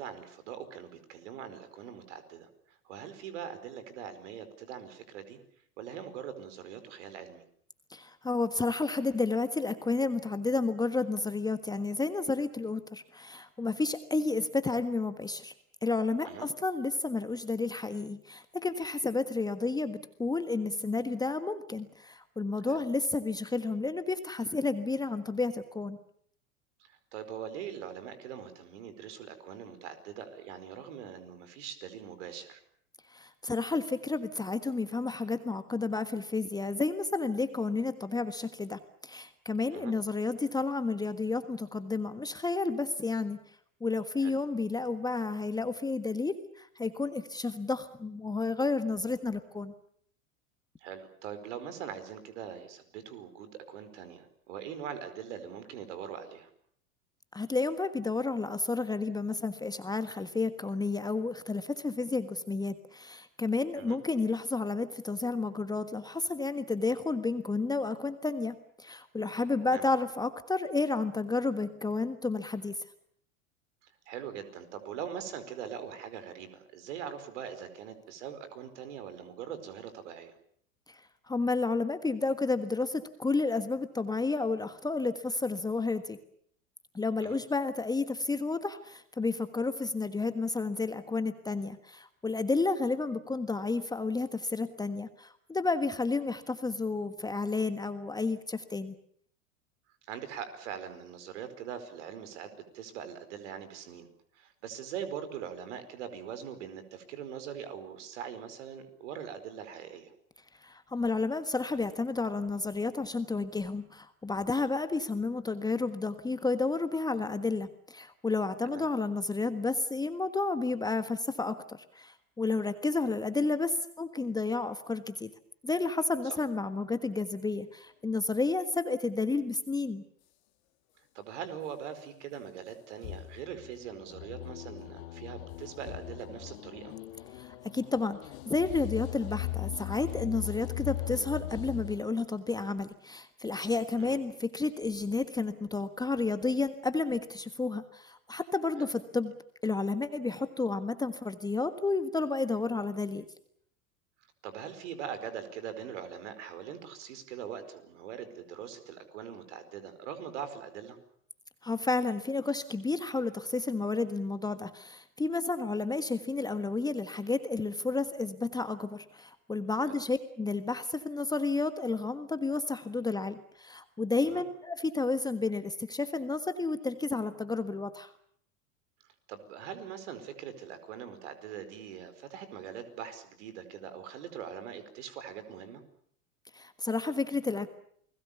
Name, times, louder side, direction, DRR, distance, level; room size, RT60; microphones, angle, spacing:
voice 1, 0.0-5.4 5.8-7.4 16.2-16.5 22.6-22.8 26.8-32.6 39.7-39.9 44.2-44.4 50.8-56.5 63.7-64.0 69.6-69.8 74.1-80.3 87.2-87.4 100.1-104.1 104.3-110.1 118.6-118.9 126.2-126.4 131.1-136.9 143.9-144.2 148.8-148.9 154.4-161.0 169.8-170.0 174.2-174.4 179.3-185.8, right 8 dB, 55° right, 11 dB, 4.8 m, -42 dB
voice 2, 7.9-15.5 15.8-26.0 33.1-43.4 43.8-49.7 57.3-72.8 80.9-86.2 86.9-98.9 110.6-125.3 125.6-130.0 137.3-138.2 138.4-149.3 149.6-153.2 161.6-178.1 186.5-187.7, left 3 dB, 10° left, 11 dB, 1.5 m, -31 dB
sound 1, 133.0-142.0, left 15 dB, 50° left, 2.1 m, -39 dB
29.5 x 21.0 x 7.0 m, 0.65 s
figure-of-eight pair, 90°, 41 cm